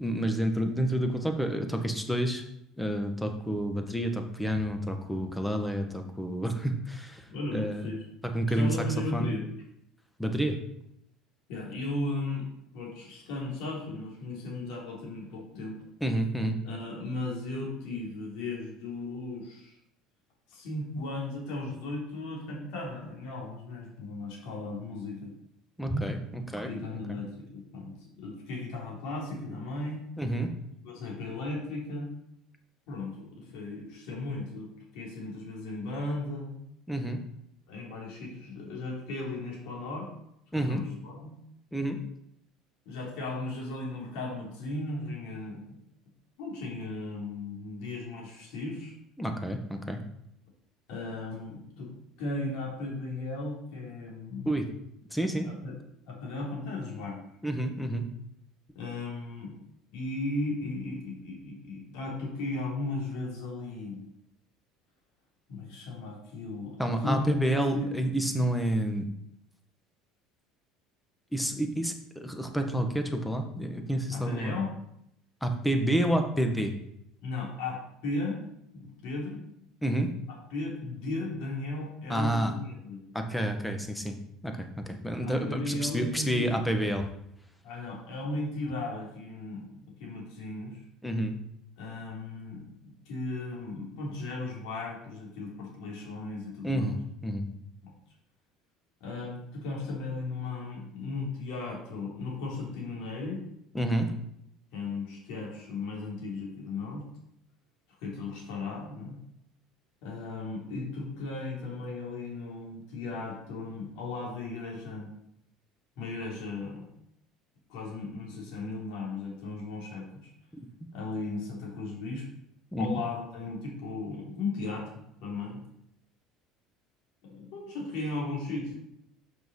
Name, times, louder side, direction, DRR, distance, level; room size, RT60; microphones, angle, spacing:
voice 1, 0.0-2.4 2.8-7.2 7.5-7.9 8.2-8.8 9.1-9.3 10.2-10.6 16.0-16.6 25.8-26.7 27.1-27.2 30.2-30.5 36.9-37.2 40.5-40.8 41.7-42.0 49.2-50.0 54.4-54.7 55.1-55.5 57.4-58.1 66.8-69.1 71.3-74.5 75.4-76.7 79.8-80.1 82.1-82.5 83.1-84.2 84.4-87.1 91.0-91.4 96.6-97.5 103.7-104.1 122.7-123.0, right 1 dB, 5° left, 5 dB, 1.5 m, -29 dB
voice 2, 7.3-8.0 8.5-9.4 11.5-12.5 12.7-15.8 16.6-19.7 20.5-25.3 26.6-30.0 30.8-32.1 32.9-36.6 37.7-40.1 40.5-41.3 42.9-45.6 46.4-48.9 50.9-51.9 52.2-54.5 55.4-55.7 56.1-57.2 58.8-59.5 59.9-64.1 65.5-67.9 74.1-74.7 77.2-78.4 78.7-79.4 80.5-83.0 85.2-86.6 87.6-90.8 91.8-96.9 97.8-97.9 99.0-103.4 104.7-107.0 108.0-109.2 110.0-115.1 116.0-116.9 117.7-120.3 120.9-122.3 122.8-125.6 127.2-128.7, left 2 dB, 70° left, -3 dB, 3.5 m, -36 dB
6.5 x 5.9 x 5.5 m, 0.78 s
hypercardioid pair, 80°, 0 cm